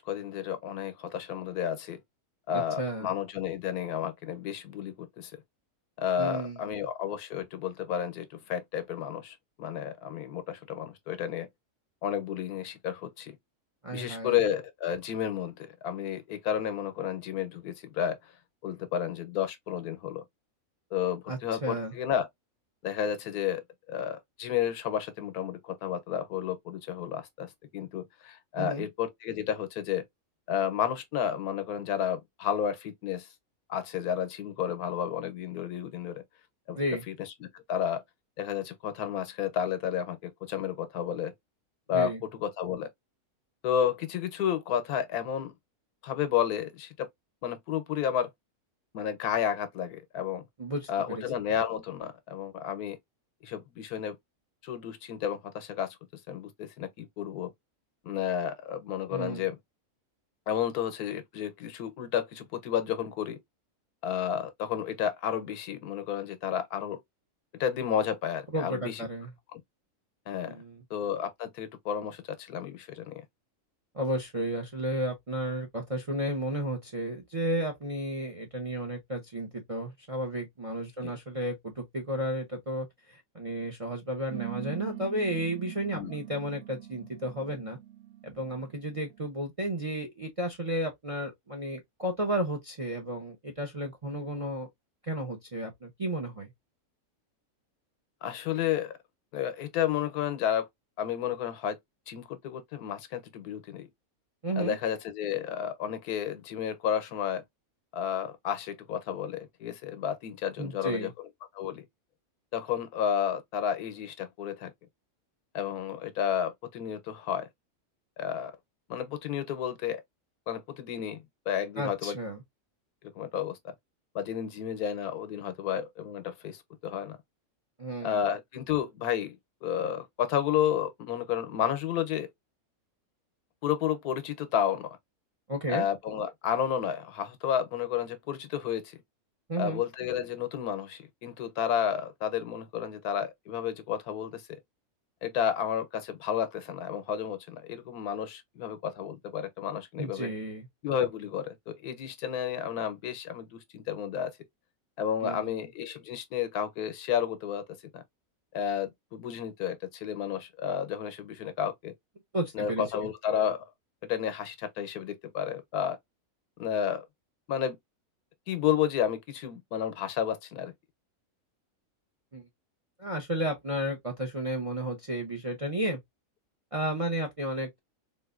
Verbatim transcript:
কদিন ধরে অনেক হতাশার মধ্যে দিয়ে আছি। আ আচ্ছা। মানুষজন ইদানিং আমাকে নিয়ে বেশি বুলি করতেছে। আ হুম, আমি অবশ্যই একটু বলতে পারেন যে একটু ফ্যাট টাইপের মানুষ। মানে আমি মোটা-সোটা মানুষ। তো এটা নিয়ে অনেক বুলিং এর শিকার হচ্ছি। আয় বিশেষ হায়! করে আ জিমের মধ্যে। আমি এই কারণে মনে করেন জিমে ঢুকেছি প্রায় বলতে পারেন যে দশ পনেরো দিন হলো। তো ভর্তি হওয়ার আচ্ছা। পর থেকে না দেখা যাচ্ছে যে আ জিমের সবার সাথে মোটামুটি কথাবার্তা হলো, পরিচয় হলো আস্তে, আস্তে। কিন্তু আ হুম, এরপর থেকে যেটা হচ্ছে যে আ মানুষ না মনে করেন যারা ভালো আর ফিটনেস আছে, যারা জিম করে ভালোভাবে অনেকদিন ধরে, দীর্ঘদিন ধরে জি। একটা ফিটনেস তারা দেখা যাচ্ছে কথার মাঝখানে তালে, তালে আমাকে খোঁচা মেরে কথা বলে বা জি, কটু কথা বলে। তো কিছু, কিছু কথা এমন ভাবে বলে সেটা মানে পুরোপুরি আমার মানে গায়ে আঘাত লাগে এবং আ বুঝতে ওটা পেরেছি। না নেয়ার মতো না এবং আমি এসব বিষয় নিয়ে প্রচুর দুশ্চিন্তা এবং হতাশা কাজ করতেছে। আমি বুঝতেছি না কি করব? ন্যা মনে করেন হুম, যে এমন তো হচ্ছে যে যে কিছু উল্টা কিছু প্রতিবাদ যখন করি, আ তখন এটা আরো বেশি মনে করেন যে তারা আরো এটা দিয়ে মজা পায় আরকি। আরো প্রকট বেশি আকারে। করে তখন। হ্যাঁ, হুম, তো আপনার থেকে একটু পরামর্শ চাচ্ছিলাম এই বিষয়টা নিয়ে। অবশ্যই। আসলে আপনার কথা শুনে মনে হচ্ছে যে আপনি এটা নিয়ে অনেকটা চিন্তিত। স্বাভাবিক মানুষজন জি। আসলে কটূক্তি করার এটা তো মানে সহজভাবে আর নেওয়া যায় না। তবে এই বিষয় নিয়ে আপনি তেমন একটা চিন্তিত হবেন না। এবং আমাকে যদি একটু বলতেন যে এটা আসলে আপনার মানে কতবার হচ্ছে এবং এটা আসলে ঘন, ঘন কেন হচ্ছে? আপনার কি মনে হয়? আসলে আ এটা মনে করেন যারা আমি মনে করেন হয় জিম করতে, করতে মাঝখানে একটু বিরতি নেই। হু, আ হু। দেখা যাচ্ছে যে আ অনেকে জিমের করার সময় আ আসে একটু কথা বলে, ঠিক আছে? বা তিন চার জন জি, জড়ালে যখন কথা বলি, তখন আ তারা এই জিনিসটা করে থাকে এবং এটা প্রতিনিয়ত হয়। আ মানে প্রতিনিয়ত বলতে মানে প্রতিদিনই বা একদিন হয়তোবা আচ্ছা। এরকম একটা অবস্থা। বা যেদিন জিমে যায় না ওদিন হয়তোবা এমন একটা ফেস করতে হয় না। হুম, আ কিন্তু ভাই আ কথাগুলো মনে করেন মানুষগুলো যে পুরোপুরি পরিচিত তাও নয়। ওকে। আ এবং আননও নয়। হয়তোবা মনে করেন যে পরিচিত হয়েছি। হু, আ হু। বলতে গেলে যে নতুন মানুষই। কিন্তু তারা তাদের মনে করেন যে তারা এভাবে যে কথা বলতেছে, এটা আমার কাছে ভালো লাগতেছে না এবং হজম হচ্ছে না। এরকম মানুষ কিভাবে কথা বলতে পারে? একটা মানুষকে নিয়ে জি, এভাবে কিভাবে বুলি করে? তো এই জিনিসটা নিয়ে আমি না বেশ আমি দুশ্চিন্তার মধ্যে আছি। এবং হুম, আমি এইসব জিনিস নিয়ে কাউকে শেয়ারও করতে পারতেছি না। অ্যা বুঝেনই তো একটা ছেলে মানুষ আ যখন এসব বিষয় নিয়ে কাউকে বুঝতে আ কথা পেরেছি। বলব তারা এটা নিয়ে হাসি ঠাট্টা হিসেবে দেখতে পারে বা আ মানে কি বলবো যে আমি কিছু মানে আমার ভাষা পাচ্ছি না আরকি। হুম। না আসলে আপনার কথা শুনে মনে হচ্ছে এই বিষয়টা নিয়ে আ মানে আপনি অনেক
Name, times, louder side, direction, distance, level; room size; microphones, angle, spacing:
voice 1, 0.0-2.0 2.5-5.4 6.0-11.5 12.0-13.3 13.9-18.3 18.6-20.2 20.9-22.3 22.8-23.6 23.9-30.0 30.5-33.3 33.7-36.2 36.7-36.8 37.1-38.0 38.4-41.3 41.9-42.9 43.6-45.5 46.0-47.1 47.4-48.3 48.9-50.4 50.9-53.0 53.4-54.2 54.6-56.0 56.3-57.5 58.0-59.6 60.5-63.4 64.0-67.0 67.6-69.0 69.5-69.6 70.3-70.6 70.9-73.2 81.0-81.1 85.9-86.1 98.2-99.0 99.3-100.7 101.0-101.8 102.1-103.9 104.6-107.4 107.9-111.3 111.5-111.8 112.5-114.7 115.5-117.5 118.2-118.5 118.9-120.0 120.5-122.2 123.1-123.7 124.1-127.2 128.0-132.3 133.6-135.0 135.7-139.0 139.6-144.4 145.2-150.3 150.8-154.4 155.0-157.7 157.9-158.0 158.5-161.9 162.5-163.6 164.1-166.0 166.6-167.0 167.5-167.8 168.5-170.7, left 9 dB, 85° left, 1.2 m, -31 dB
voice 2, 2.5-3.1 6.2-6.7 13.8-14.4 21.3-21.9 28.6-28.9 36.7-37.0 41.9-42.2 50.6-51.2 59.1-59.4 68.5-69.3 70.5-70.8 73.9-87.8 88.2-94.7 95.1-96.5 104.4-104.7 110.6-111.1 121.8-122.4 127.8-128.2 135.5-135.8 139.5-139.8 150.0-150.7 155.2-155.5 162.3-162.8 172.3-172.5 173.0-176.0 176.7-177.8, right 1 dB, 35° right, 0.5 m, -33 dB
sound 1, 84.3-89.2, right 12 dB, 85° right, 1.4 m, -42 dB
3.7 x 2.5 x 2.3 m
omnidirectional pair, 1.6 m